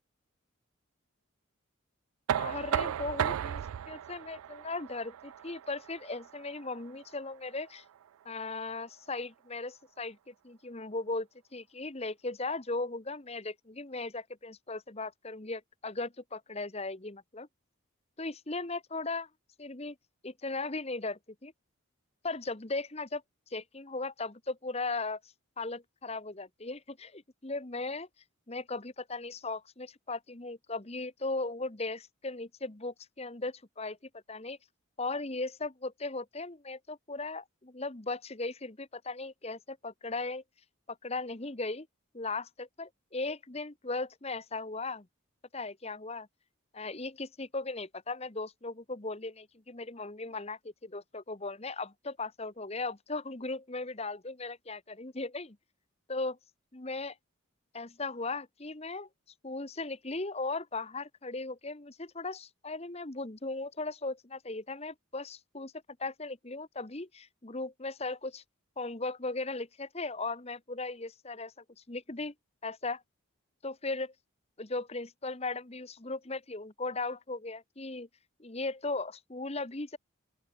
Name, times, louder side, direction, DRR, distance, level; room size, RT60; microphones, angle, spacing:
Knock, 2.3-8.1, right 9 dB, 85° right, 0.3 m, -36 dB
voice 1, 2.4-3.6 3.9-7.8 8.2-17.5 18.2-19.3 19.6-20.0 20.2-21.5 22.2-23.2 23.5-25.2 25.6-28.1 28.5-34.0 34.3-34.6 35.0-40.4 40.9-41.9 42.1-45.1 45.5-46.3 46.7-55.6 56.1-56.4 56.7-57.2 57.7-59.1 59.4-65.7 66.0-68.4 68.8-72.3 72.6-73.0 73.6-74.1 74.6-78.1 78.4-80.0, left 3 dB, 30° left, 1.2 m, -37 dB
open air
head